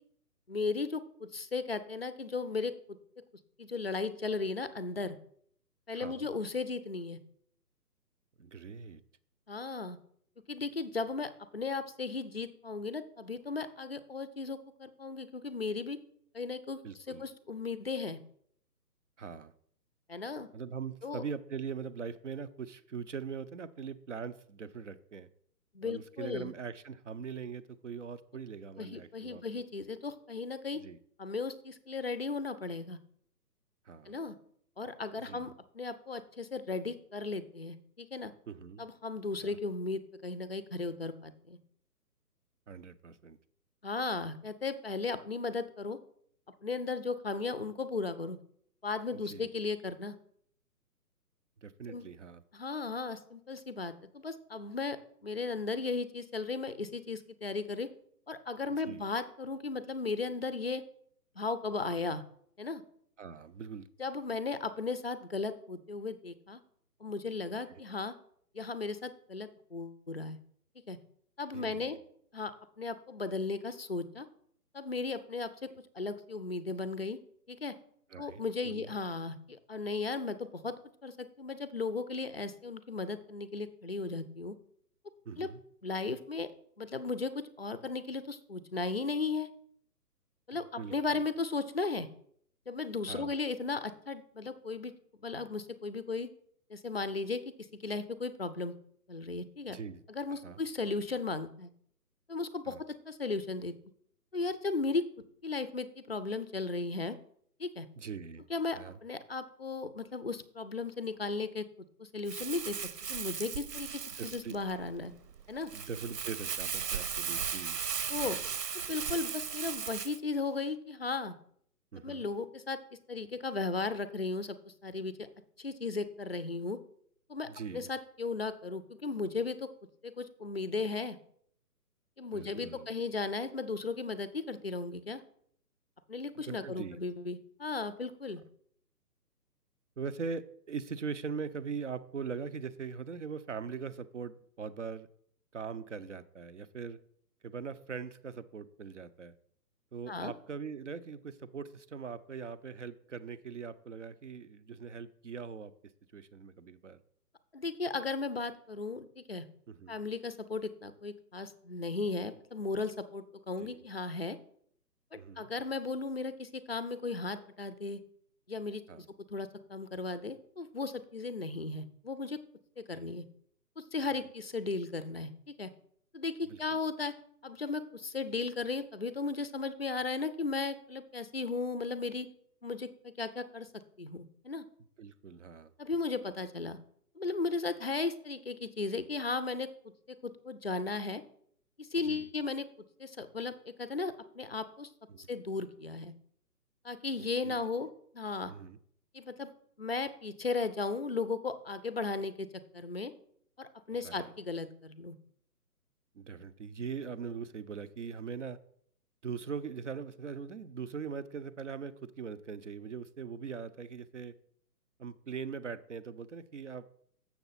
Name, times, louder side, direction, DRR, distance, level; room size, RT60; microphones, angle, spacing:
voice 1, 0.5-3.0 3.6-5.2 5.9-7.2 9.5-10.0 10.5-16.0 16.3-16.8 17.1-18.2 20.1-20.5 21.0-21.2 25.7-26.5 28.8-30.8 31.2-33.0 34.1-34.4 34.8-38.3 38.8-41.6 43.8-46.0 46.6-48.4 48.8-50.2 51.9-52.0 52.5-55.0 55.2-57.9 58.3-60.8 61.4-62.2 62.6-62.8 64.0-66.6 67.0-68.2 68.5-70.4 70.9-71.0 71.4-72.0 72.3-74.3 74.7-75.7 75.9-77.2 77.5-77.7 78.2-80.7 81.0-84.6 85.4-85.5 85.8-86.5 86.8-89.5 90.5-92.1 92.7-94.9 95.2-96.3 96.7-97.5 97.8-98.7 99.1-99.8 100.1-101.7 102.3-103.7 104.3-105.1 105.4-107.2 107.6-107.9 108.5-111.6 112.0-112.8 113.1-115.1 115.5-115.7 118.1-118.4 118.9-121.3 122.0-122.8 123.1-125.3 125.6-126.8 127.3-129.7 130.0-131.2 132.2-135.2 136.1-138.4 150.1-150.3 157.5-159.5 159.9-164.4 165.1-168.0 168.5-169.0 169.3-172.4 172.8-173.2 173.8-175.7 176.1-177.1 177.4-182.3 182.6-183.7 184.0-184.6 185.8-186.8 187.2-189.7 190.1-191.2 191.8-192.7 193.0-194.9 195.3-196.1 196.8-197.9 198.1-198.5 199.1-199.5 199.8-202.5 202.7-203.1 203.6-205.1, left 4 dB, 40° left, 13 dB, 0.4 m, -36 dB
voice 2, 5.9-6.3 8.4-9.0 16.8-17.2 19.2-19.5 20.5-25.3 25.8-29.6 30.7-31.0 33.9-34.2 35.2-35.5 38.5-38.9 39.4-39.6 42.7-43.4 49.1-49.5 51.6-52.4 58.8-59.0 63.2-63.9 71.5-72.0 78.1-78.9 85.3-85.6 90.8-91.2 93.1-93.4 99.7-100.0 100.3-100.6 102.6-102.8 108.0-108.4 108.7-109.0 114.2-114.5 115.7-117.8 121.9-122.3 127.5-127.9 132.3-132.9 136.4-137.0 140.0-145.1 145.5-147.0 147.4-149.3 149.9-155.7 156.1-157.0 159.7-160.0 163.6-163.8 165.2-165.5 168.9-169.1 172.9-173.2 174.1-174.2 176.5-176.8 185.0-185.7 192.0-192.3 195.1-195.3 197.4-197.6 198.5-198.8 203.9-204.3 206.2-208.6 209.2-214.3 215.0-216.9, right 6 dB, 50° right, 14 dB, 0.5 m, -41 dB
Crumpling crinkling, 112.3-120.2, right 7 dB, 75° right, 1.0 m, -37 dB
7.0 x 6.6 x 4.0 m, 0.64 s
hypercardioid pair, 155°, 49 cm